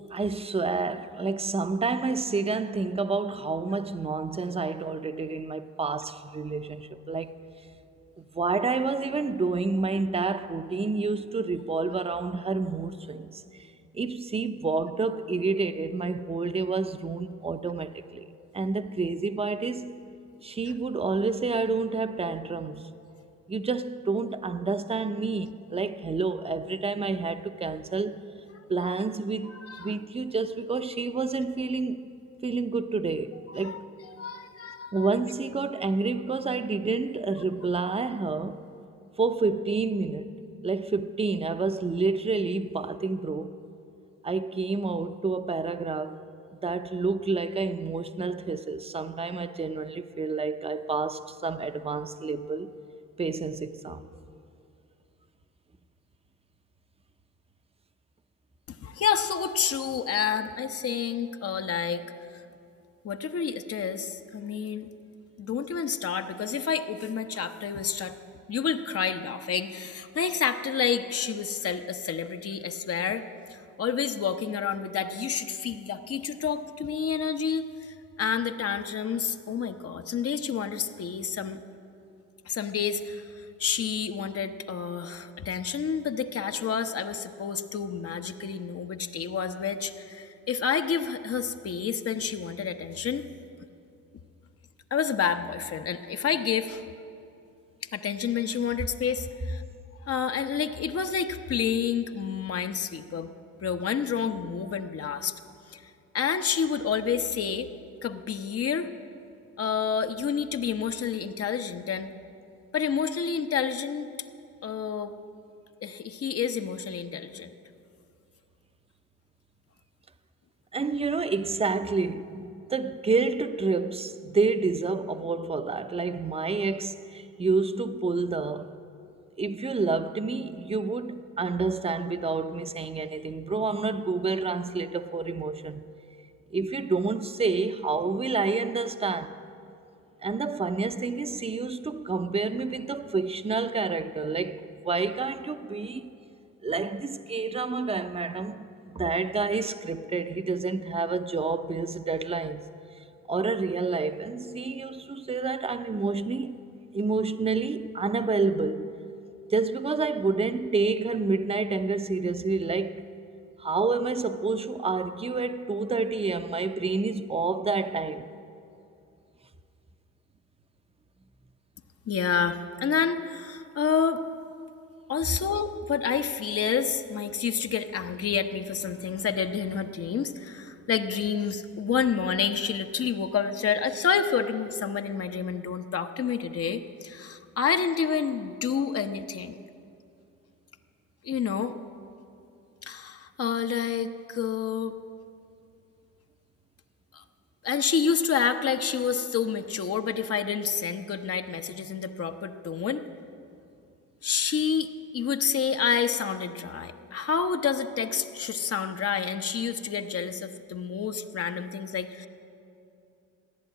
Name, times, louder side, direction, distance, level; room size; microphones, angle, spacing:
voice 1, 0.1-7.3 8.2-13.4 13.9-18.3 18.5-19.9 20.4-22.8 23.5-28.2 28.7-32.1 32.4-33.9 34.9-38.7 39.2-40.3 40.6-43.6 44.2-46.2 46.6-52.7 53.2-54.0 120.7-128.7 129.4-135.9 136.5-139.4 140.2-146.1 146.6-152.7 153.3-156.6 156.9-158.9 159.5-163.1 163.6-168.3, right 4 dB, 20° right, 0.7 m, -29 dB
voice 2, 29.4-29.9 33.5-35.1 58.7-62.0 63.0-64.9 65.4-68.1 68.5-73.2 73.5-81.6 82.5-83.2 83.6-93.2 94.9-96.8 97.9-99.6 100.0-103.3 103.6-105.3 105.7-105.8 106.1-107.7 108.0-108.9 109.6-112.1 112.7-114.1 114.6-115.1 115.8-117.5 172.1-174.2 175.1-189.6 191.2-191.8 192.8-195.0 197.1-197.2 197.6-203.0 204.2-212.3, left 7 dB, 50° left, 0.9 m, -29 dB
15.0 x 10.5 x 9.1 m
cardioid pair, 90°, 30 cm